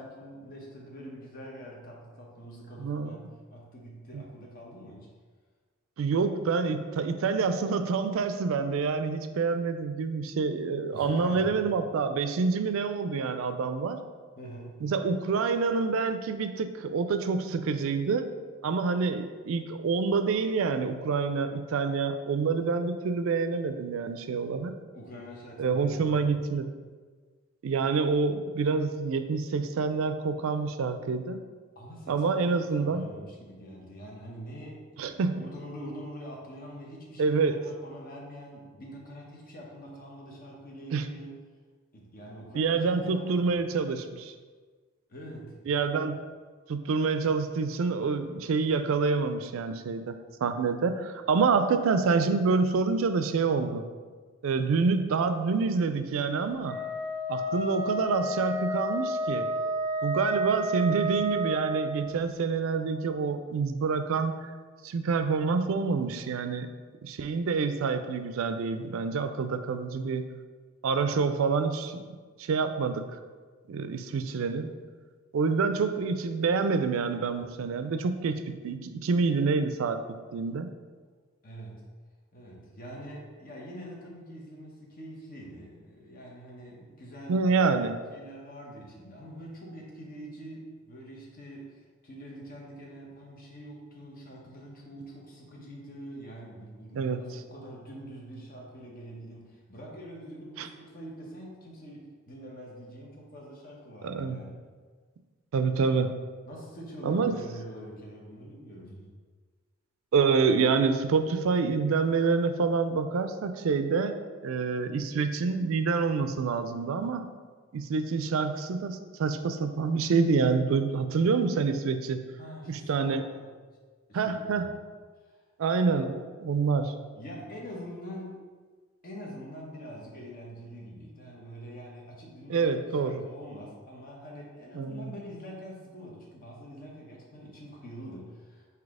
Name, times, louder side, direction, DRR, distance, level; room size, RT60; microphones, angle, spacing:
voice 1, 0.0-5.1 10.9-11.6 14.4-14.9 24.9-26.4 31.7-41.4 41.9-43.6 45.1-45.6 81.4-81.8 82.3-87.5 88.1-104.6 106.4-109.1 122.4-123.5 124.1-124.7 125.3-125.4 127.2-128.4 129.0-138.7, equal, 45° left, -2 dB, 0.9 m, -44 dB
voice 2, 2.8-3.2 4.1-4.2 6.0-14.0 14.8-18.3 18.6-24.7 25.6-26.7 27.6-31.4 32.1-33.1 35.0-35.4 37.2-37.6 40.9-41.1 42.5-44.3 45.7-46.2 46.7-50.1 50.4-53.8 54.4-56.8 57.3-59.5 60.0-64.5 64.8-66.7 67.0-70.3 70.8-72.0 72.4-73.2 73.7-74.7 75.3-80.7 87.3-88.0 96.9-97.4 100.6-100.7 104.0-104.4 105.5-106.1 107.0-107.3 110.1-114.2 114.4-117.3 117.7-122.2 122.7-123.2 124.1-124.7 125.6-127.0 132.5-133.2 134.7-135.1, right 4 dB, 70° right, 9 dB, 0.3 m, -27 dB
Wind instrument woodwind instrument, 56.6-61.9, equal, 5° right, 1.2 m, -31 dB
4.0 x 2.8 x 4.8 m, 1.5 s
head